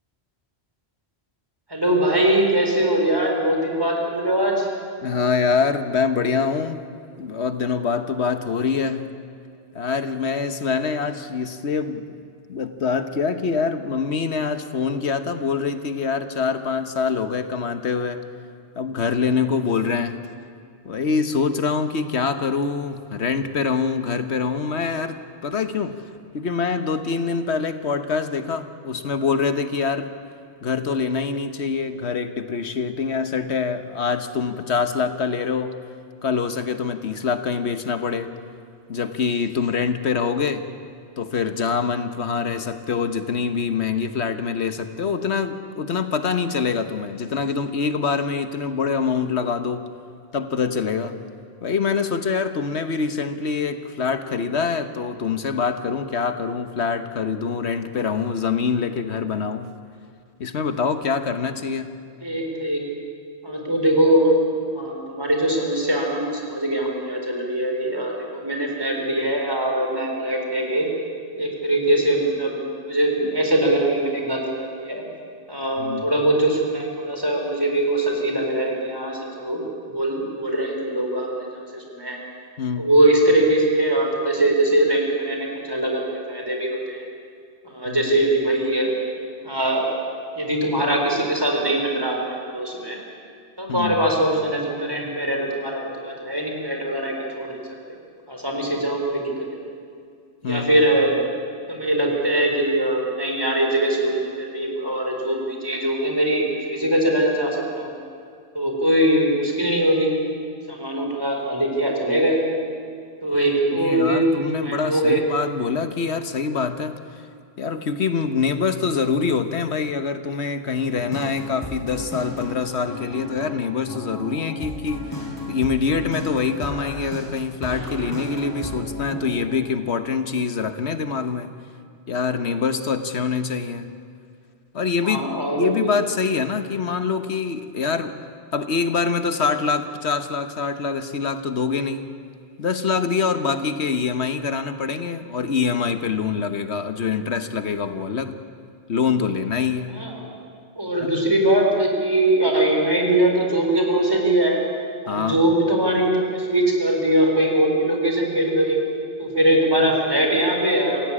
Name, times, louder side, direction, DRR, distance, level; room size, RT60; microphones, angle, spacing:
voice 1, 1.7-4.7 62.2-62.8 63.4-64.3 64.7-70.9 71.3-75.0 75.5-79.6 79.9-82.2 82.8-87.0 87.6-88.9 89.4-89.9 90.4-93.0 93.6-97.6 98.3-99.7 100.4-101.2 101.7-108.0 108.5-110.1 110.7-112.4 113.2-114.3 114.6-115.2 135.0-135.9 149.9-150.3 150.8-154.6 155.0-158.8 159.2-161.1, right 1 dB, 20° right, 0 dB, 4.4 m, -21 dB
voice 2, 5.0-6.8 7.2-9.1 9.7-12.0 12.5-18.2 18.8-20.1 20.8-26.0 26.3-30.2 30.6-35.7 36.2-38.3 38.9-40.6 41.2-49.8 50.3-51.2 51.6-59.7 60.4-62.0 75.8-76.1 82.6-82.9 87.9-88.0 93.7-94.1 100.4-100.7 113.7-117.2 117.6-131.5 132.1-133.9 134.7-135.2 135.6-138.1 138.5-142.1 142.6-148.4 148.9-149.9 151.0-151.2 155.1-155.4, left 5 dB, 85° left, 9 dB, 1.4 m, -25 dB
sound 1, 120.9-129.5, left 2 dB, 20° left, 5.1 m, -33 dB
28.0 x 16.5 x 8.6 m, 2.3 s
omnidirectional pair, 1.1 m